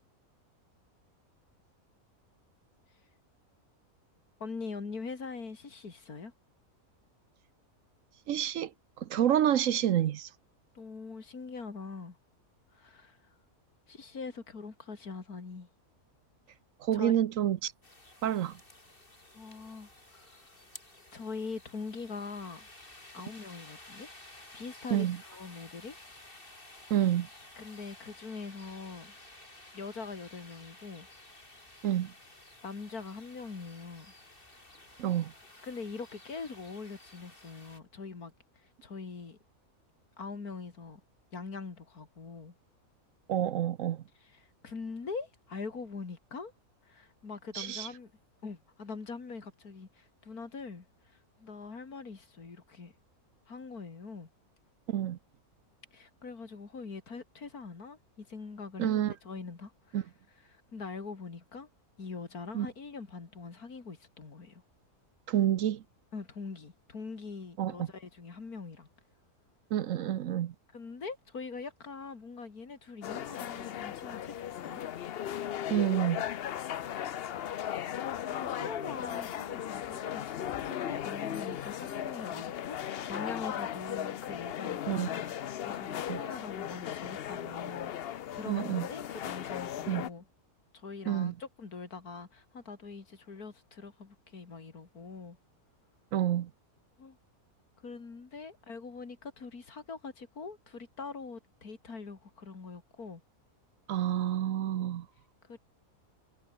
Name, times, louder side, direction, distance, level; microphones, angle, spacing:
voice 1, 4.4-6.3 10.7-12.2 12.7-13.2 13.9-15.7 16.9-17.1 19.3-20.3 21.1-22.7 23.1-24.1 24.5-26.0 27.6-29.1 29.7-31.1 32.6-34.1 35.6-38.3 38.8-39.4 40.2-41.0 41.3-42.5 44.6-46.5 46.9-48.1 48.4-50.8 51.4-52.9 53.5-54.3 55.9-60.0 60.7-61.7 62.0-64.6 66.1-68.9 70.7-74.8 78.3-90.3 90.7-95.4 97.0-97.2 97.8-103.2 105.5-105.6, left 4 dB, 80° left, 3.2 m, -43 dB
voice 2, 8.3-8.7 9.0-10.3 16.8-17.7 18.2-18.6 24.9-25.2 26.9-27.3 31.8-32.1 35.0-35.3 43.3-44.0 47.5-47.9 54.9-55.2 58.8-59.1 59.9-60.0 62.5-62.7 65.3-65.8 67.6-67.9 69.7-70.5 75.7-76.2 84.9-85.1 86.1-86.2 88.5-88.9 89.9-90.1 91.1-91.3 96.1-96.5 103.9-105.0, right 11 dB, 65° right, 1.1 m, -28 dB
sound 1, 17.8-37.8, left 2 dB, 35° left, 4.6 m, -54 dB
sound 2, 73.0-90.1, left 10 dB, 55° left, 0.7 m, -37 dB
omnidirectional pair, 1.6 m